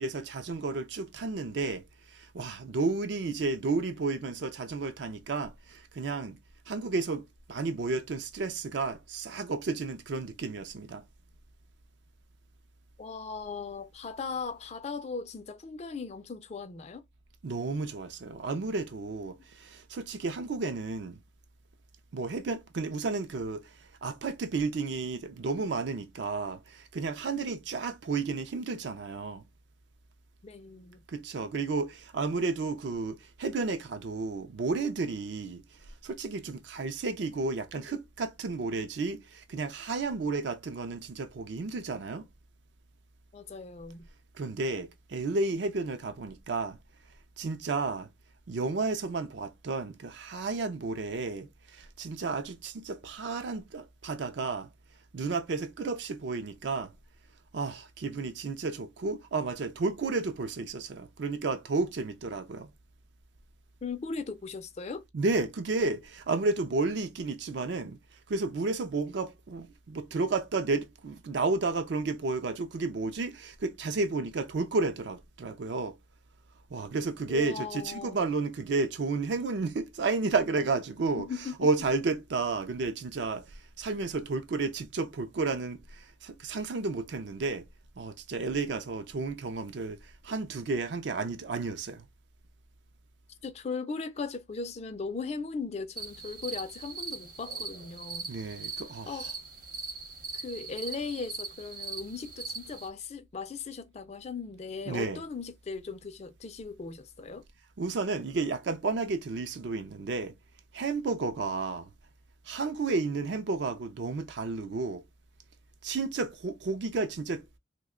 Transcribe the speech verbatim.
그래서 자전거를 쭉 탔는데 와, 노을이 이제 노을이 보이면서 자전거를 타니까 그냥 한국에서 많이 모였던 스트레스가 싹 없어지는 그런 느낌이었습니다. 와, 바다, 바다도 진짜 풍경이 엄청 좋았나요? 너무 좋았어요. 아무래도 솔직히 한국에는 뭐 해변, 근데 우선은 그 아파트 빌딩이 너무 많으니까 그냥 하늘이 쫙 보이기는 힘들잖아요. 네. 그쵸. 그리고 아무래도 그 해변에 가도 모래들이 솔직히 좀 갈색이고 약간 흙 같은 모래지 그냥 하얀 모래 같은 거는 진짜 보기 힘들잖아요. 맞아요. 그런데 엘에이 해변을 가보니까 진짜 영화에서만 보았던 그 하얀 모래에 진짜 아주 진짜 파란 바다가 눈앞에서 끝없이 보이니까 아, 기분이 진짜 좋고, 아, 맞아요. 돌고래도 볼 수 있었어요. 그러니까 더욱 재밌더라고요. 돌고래도 보셨어요? 네, 그게 아무래도 멀리 있긴 있지만은, 그래서 물에서 뭔가 뭐 들어갔다 내, 나오다가 그런 게 보여가지고, 그게 뭐지? 그 자세히 보니까 돌고래더라고요. 와, 그래서 그게 저 제 친구 우와. 말로는 그게 좋은 행운 사인이라 그래가지고, 어, 잘 됐다. 근데 진짜 살면서 돌고래 직접 볼 거라는 사- 상상도 못 했는데, 어, 진짜 엘에이 가서 좋은 경험들 한 두 개, 한 게 아니, 아니었어요. 진짜 돌고래까지 보셨으면 너무 행운인데요. 저는 돌고래 아직 한 번도 못 봤거든요. 네, 그, 아, 아, 그 엘에이에서 그러면 음식도 진짜 맛있, 맛있으셨다고 하셨는데 네. 어떤 음식들 좀 드셔, 드시고 오셨어요? 우선은 이게 약간 뻔하게 들릴 수도 있는데, 햄버거가 한국에 있는 햄버거하고 너무 다르고, 진짜 고, 고기가 진짜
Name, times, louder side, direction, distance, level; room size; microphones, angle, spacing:
voice 1, 0.0-1.8 2.1-6.4 6.7-11.0 17.4-21.2 22.1-23.6 24.0-29.4 31.1-35.6 36.0-42.3 44.4-46.8 47.4-48.1 48.5-54.7 55.1-56.9 57.5-62.7 65.1-68.0 68.3-75.9 76.7-81.3 81.6-83.5 83.8-87.7 88.0-92.1 98.3-99.3 104.9-105.2 107.8-110.3 110.7-111.9 112.5-115.0 115.8-117.4, right 3 dB, 65° right, 0.4 m, -32 dB
voice 2, 13.0-17.0 30.4-31.0 43.3-44.1 63.8-65.0 77.3-78.2 81.2-81.5 93.4-98.3 99.1-99.3 100.3-107.4, left 4 dB, 35° left, 0.4 m, -38 dB
sound 1, 96.0-102.9, right 4 dB, 45° right, 0.8 m, -40 dB
2.8 x 2.2 x 3.6 m
head